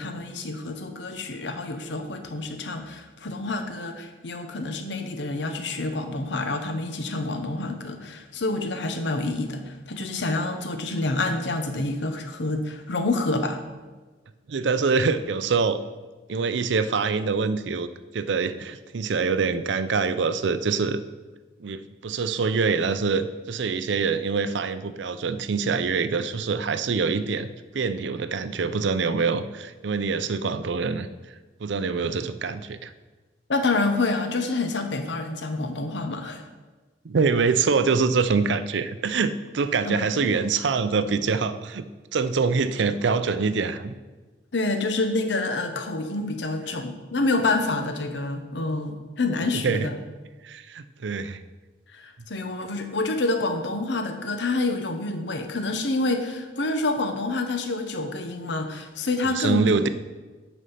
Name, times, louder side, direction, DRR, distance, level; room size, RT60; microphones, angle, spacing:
voice 1, 0.0-13.6 33.5-36.5 39.8-40.3 44.5-49.9 51.9-59.9, left 2 dB, 70° left, 6 dB, 0.9 m, -28 dB
voice 2, 14.5-15.8 16.3-17.9 18.1-21.0 21.6-31.1 31.6-32.9 37.0-41.8 42.1-43.9 49.6-49.9 50.4-51.4 59.4-59.9, right 4 dB, 75° right, 12 dB, 0.5 m, -25 dB
8.3 x 5.4 x 5.6 m, 1.3 s
head